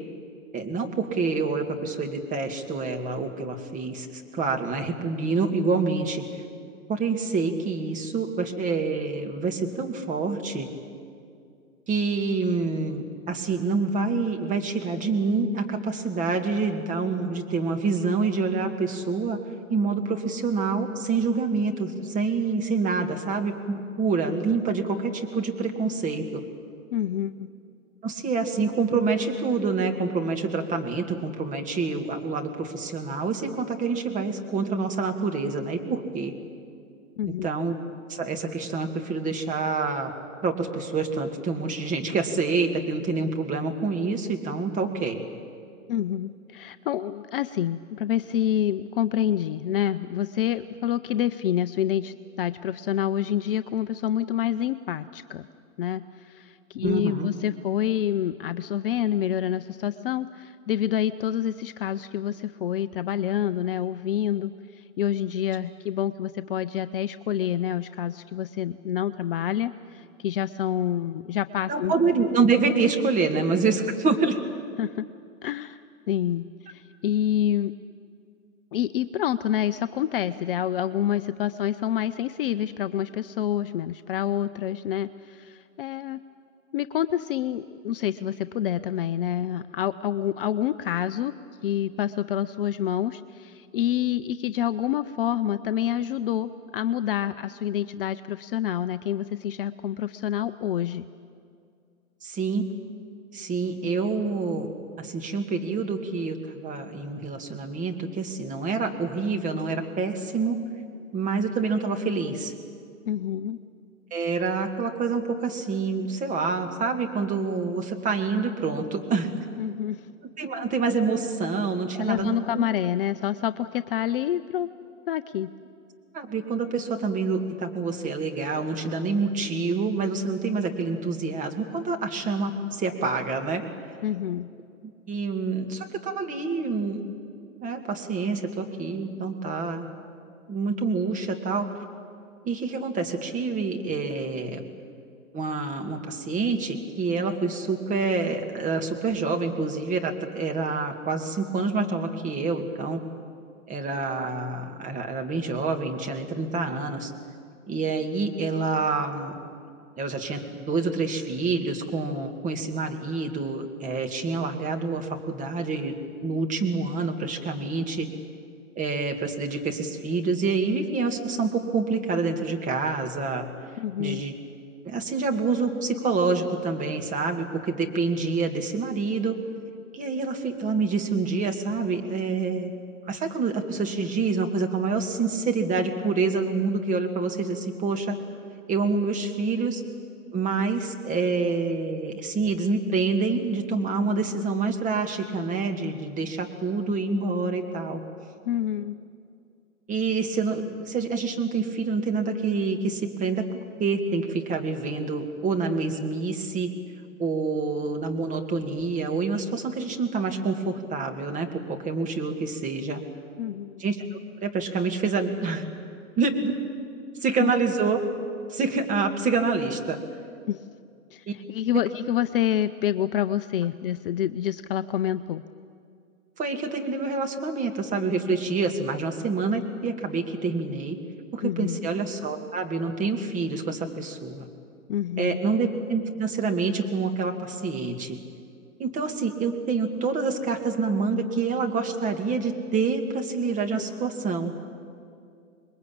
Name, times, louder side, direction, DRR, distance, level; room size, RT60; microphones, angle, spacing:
voice 1, 0.5-6.2 6.9-10.7 11.9-19.4 19.7-26.4 28.0-36.3 37.3-37.7 38.1-40.1 40.4-45.2 56.8-57.3 71.7-74.4 102.2-102.6 103.3-104.7 105.0-110.6 111.1-112.5 114.1-119.4 120.4-122.7 126.1-133.6 135.1-137.1 137.6-139.9 140.5-141.7 142.4-144.6 145.3-153.0 153.7-157.1 157.7-159.3 160.0-166.0 166.2-168.1 168.8-173.5 174.0-174.3 174.8-179.3 179.9-182.7 183.1-188.2 188.7-189.8 190.3-198.0 199.9-206.7 207.2-213.0 213.8-215.6 216.2-216.5 217.2-218.0 218.5-220.0 226.4-231.0 231.3-234.5 235.2-238.2 238.8-244.5, right 4 dB, 20° right, 4 dB, 2.1 m, -27 dB
voice 2, 26.9-27.5 37.2-37.5 45.9-55.5 55.8-71.9 74.8-75.1 75.4-75.8 76.1-76.4 76.7-77.7 78.7-86.2 86.7-91.3 91.6-101.1 113.1-113.6 119.6-120.0 121.9-124.7 125.1-125.5 134.0-134.5 173.8-174.2 198.5-199.0 213.4-213.8 217.4-217.5 220.5-220.6 221.1-225.4 231.4-231.8 234.9-235.4, left 11 dB, 40° left, 12 dB, 0.6 m, -27 dB
26.5 x 21.5 x 8.7 m, 2.3 s
hypercardioid pair, 125°, 42 cm